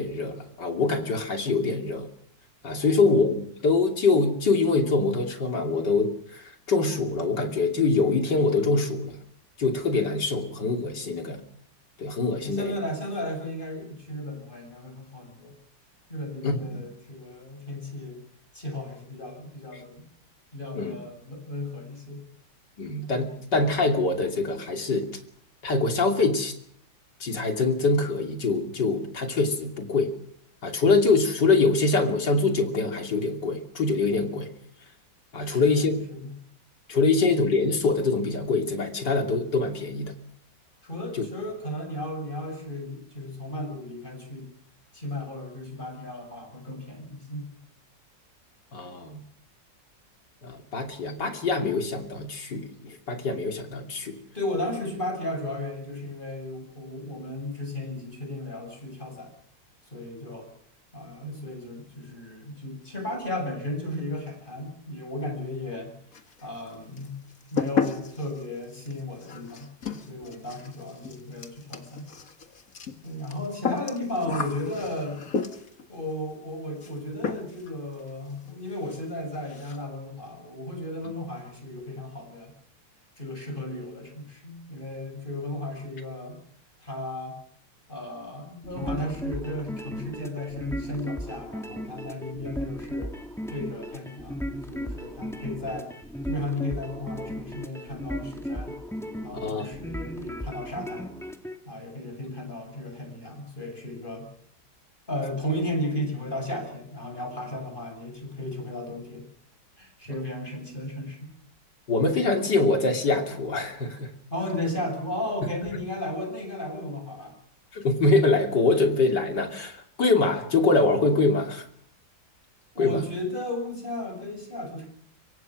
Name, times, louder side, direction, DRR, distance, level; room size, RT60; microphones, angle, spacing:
voice 1, 0.0-2.1 2.6-9.2 9.6-11.4 12.0-12.7 16.4-16.8 20.7-21.0 22.8-25.2 25.6-26.5 27.2-30.1 30.6-34.5 35.3-36.0 36.9-40.1 41.1-41.3 48.7-49.2 50.4-54.2 61.2-61.3 99.3-99.7 111.9-114.1 117.7-121.7 122.8-123.1, left 3 dB, 70° left, 5 dB, 3.5 m, -24 dB
voice 2, 12.3-15.6 16.1-18.2 18.5-20.0 20.5-22.2 35.4-35.8 36.1-36.4 40.8-44.5 44.9-47.5 54.3-59.3 59.9-60.5 60.9-65.9 66.4-67.2 67.5-72.1 73.0-75.2 75.9-82.5 83.2-86.4 86.8-87.4 87.9-93.1 93.5-95.9 96.2-98.8 99.2-101.1 101.7-104.3 105.1-109.3 109.8-111.3 114.3-117.4 122.7-124.9, left 1 dB, 25° left, 3 dB, 7.9 m, -34 dB
sound 1, 66.1-66.7 67.0-75.9 76.8-77.0 77.2-77.7 78.0-78.1 78.5-78.6 78.8-79.0 79.3-79.8, left 5 dB, 50° left, 2.2 m, -33 dB
sound 2, 88.6-101.5, equal, ahead, 2.1 m, -35 dB
26.5 x 24.0 x 6.3 m, 0.65 s
omnidirectional pair, 1.9 m